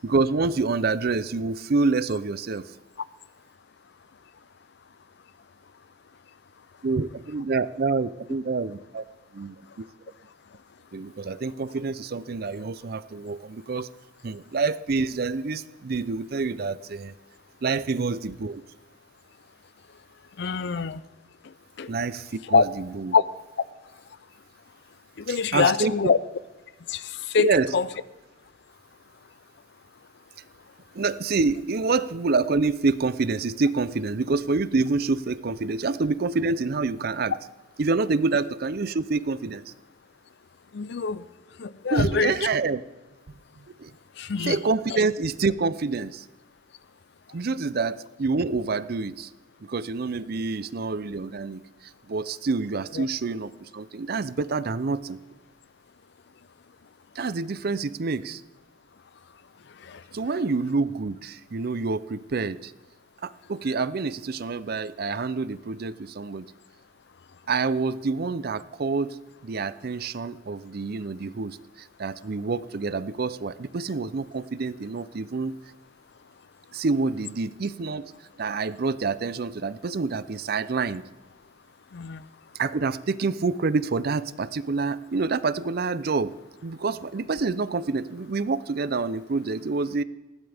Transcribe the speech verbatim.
Because once you underdress, you will feel less of yourself. So I think that that was, I think that was how um, this because I think confidence is something that you also have to work on because hmm, life pays. That this day they will tell you that uh, life favors the bold. Mm. Life favors the bold. Even if you I've actually seen it's fake yes. confidence. No, see, you- what people are calling fake confidence is still confidence because for you to even show fake confidence, you have to be confident in how you can act. If you're not a good actor, can you show fake confidence? No, that's very true. Yeah. Fake confidence is still confidence. The truth is that you won't overdo it because you know maybe it's not really organic, but still you are still showing up with something. That's better than nothing. That's the difference it makes. So when you look good, you know you're prepared. Ah, okay, I've been in a situation whereby I handled a project with somebody. I was the one that called the attention of the you know the host that we work together because why? The person was not confident enough to even say what they did. If not that I brought the attention to that, the person would have been sidelined. I could have taken full credit for that particular, you know, that particular job because the person is not confident. We we worked together on a project. It was a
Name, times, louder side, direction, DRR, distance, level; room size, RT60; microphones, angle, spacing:
voice 1, 0.0-2.7 6.8-9.0 9.3-9.8 10.9-13.9 14.2-17.1 17.6-18.6 21.9-23.1 25.3-25.9 27.4-27.7 30.9-37.3 37.8-39.7 41.9-42.8 43.8-43.9 44.4-46.3 47.3-49.3 49.6-55.2 57.2-58.4 60.1-62.7 63.2-66.5 67.5-69.2 69.4-75.6 76.7-78.1 78.4-81.0 82.6-86.3 86.6-90.0, right 4 dB, 50° right, 16 dB, 0.5 m, -27 dB
voice 2, 20.4-21.0 21.4-21.9 22.5-22.6 23.1-23.2 25.2-26.2 26.9-27.9 40.7-41.3 41.6-42.4 44.2-44.6 52.9-53.1 59.8-60.0 81.9-82.3, left 5 dB, 60° left, 17 dB, 0.5 m, -24 dB
20.0 x 15.5 x 3.5 m, 1.2 s
head